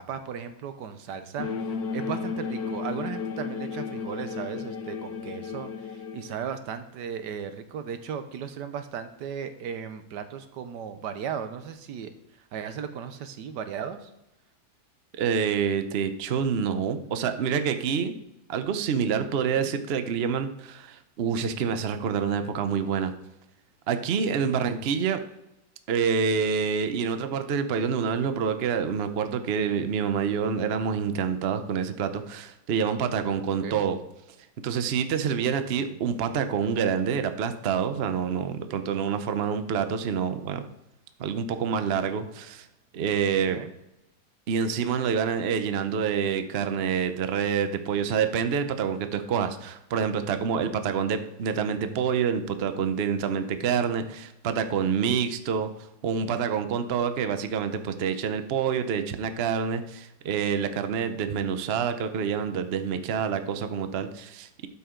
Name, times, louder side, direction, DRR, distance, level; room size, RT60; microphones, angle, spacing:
voice 1, 0.0-1.5 1.9-12.1 12.5-14.1 19.5-19.7 24.3-24.6 33.6-33.8 35.7-35.9 43.5-43.7, right 7 dB, 80° right, 9 dB, 1.4 m, -36 dB
sound 1, 1.4-6.5, left 5 dB, 65° left, 1.3 m, -34 dB
voice 2, 15.1-18.1 18.5-23.1 23.9-25.2 25.9-34.0 34.6-40.6 41.2-42.7 42.9-43.6 44.5-55.7 56.0-64.7, right 6 dB, 55° right, 9 dB, 0.7 m, -27 dB
12.5 x 5.7 x 3.8 m, 0.91 s
omnidirectional pair, 1.9 m